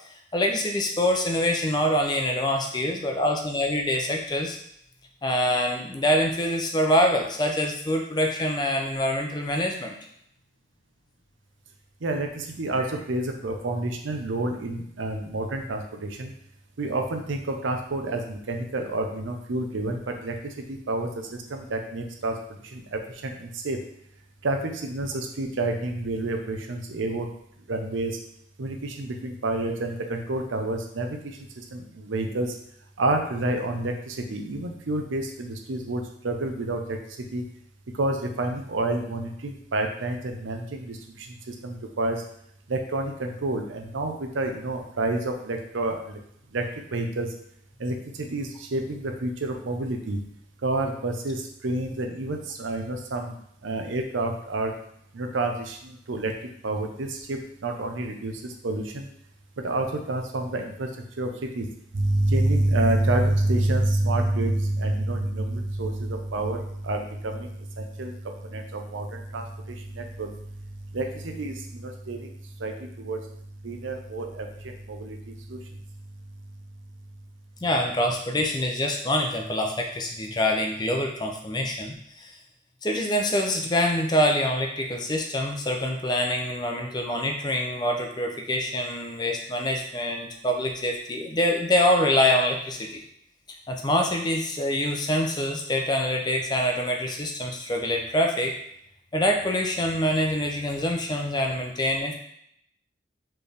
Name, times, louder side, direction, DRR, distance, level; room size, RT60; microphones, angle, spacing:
voice 1, 0.3-4.6 5.2-10.0 77.6-82.4 82.8-93.0 93.7-98.5 99.1-102.1, left 1 dB, 20° left, 2 dB, 0.5 m, -25 dB
voice 2, 12.0-16.3 16.8-20.3 20.7-21.1 21.5-22.3 22.7-23.8 24.4-27.3 27.7-28.1 28.6-31.2 31.7-32.5 33.0-37.0 37.3-37.4 38.0-41.0 41.5-42.2 42.7-46.2 46.5-46.6 46.9-47.3 47.8-50.2 50.6-53.3 53.6-54.7 55.1-56.3 56.6-58.3 58.6-59.1 59.6-60.9 61.2-61.7 61.9-67.5 67.8-68.1 68.5-70.3 70.9-72.3 72.6-73.2 73.6-74.5 74.9-75.6, right 2 dB, 85° right, 4 dB, 0.6 m, -28 dB
4.4 x 3.3 x 3.4 m, 0.72 s
head